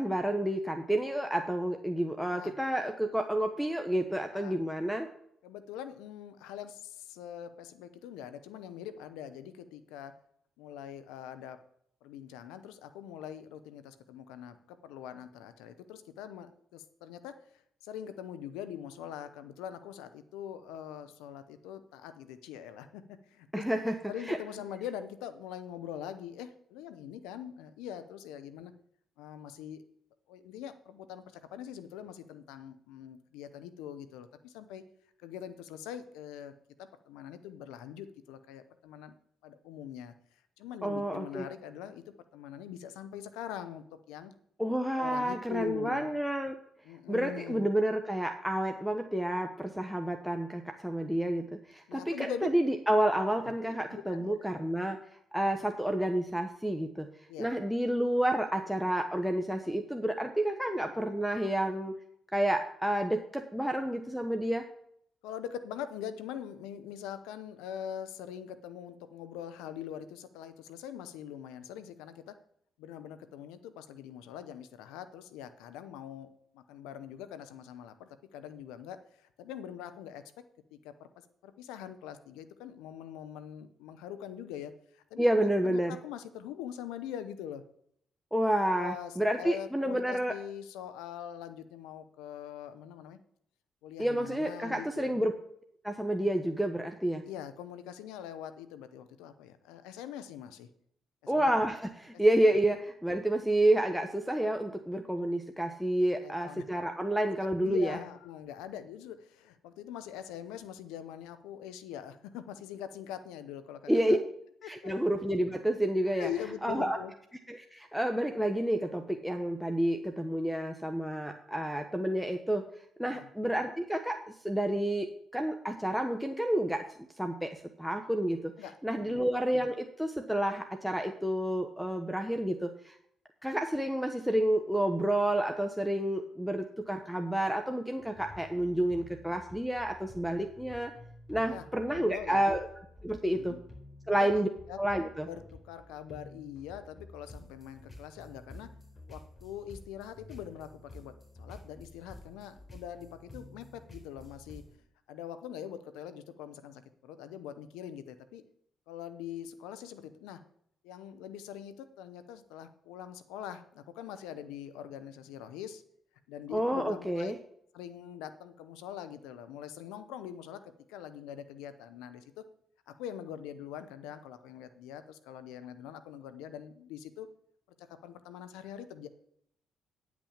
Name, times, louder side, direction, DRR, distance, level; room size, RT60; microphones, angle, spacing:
voice 1, 0.0-5.1 23.5-24.0 24.3-24.4 40.8-41.5 44.6-46.6 47.1-55.0 55.3-57.1 57.4-61.9 62.3-64.6 85.2-86.0 88.3-90.3 94.0-95.3 95.8-97.2 101.3-108.0 113.9-114.2 114.6-116.3 116.6-117.0 117.5-122.7 123.0-126.8 127.2-128.5 128.8-133.0 133.4-140.9 141.3-142.7 143.0-143.5 144.1-144.5 144.8-145.3 166.5-167.4, right 1 dB, ahead, 4 dB, 1.0 m, -30 dB
voice 2, 5.4-10.1 10.6-11.6 12.0-23.6 24.1-28.7 29.2-29.8 30.3-34.8 35.2-36.5 36.8-39.1 39.4-40.1 40.6-44.3 44.9-46.1 46.8-47.6 51.9-52.5 53.6-54.4 57.3-57.5 65.2-72.3 72.8-76.3 76.5-80.2 80.7-81.1 81.4-87.6 88.8-93.2 93.8-95.2 97.3-100.7 101.2-101.5 106.2-106.6 107.6-113.8 114.1-114.2 114.6-114.9 116.1-117.1 123.0-123.3 128.6-129.2 141.5-142.4 143.3-143.6 144.0-144.8 145.3-148.7 149.1-151.1 151.4-154.7 155.1-158.4 158.9-160.4 160.8-165.8 166.3-167.3 167.7-172.4 172.9-177.3 177.8-179.1, left 10 dB, 85° left, 11 dB, 0.8 m, -43 dB
sound 1, 138.0-154.8, left 2 dB, 30° left, 4.6 m, -51 dB
9.9 x 6.2 x 7.3 m, 0.69 s
supercardioid pair, 55°, 0 cm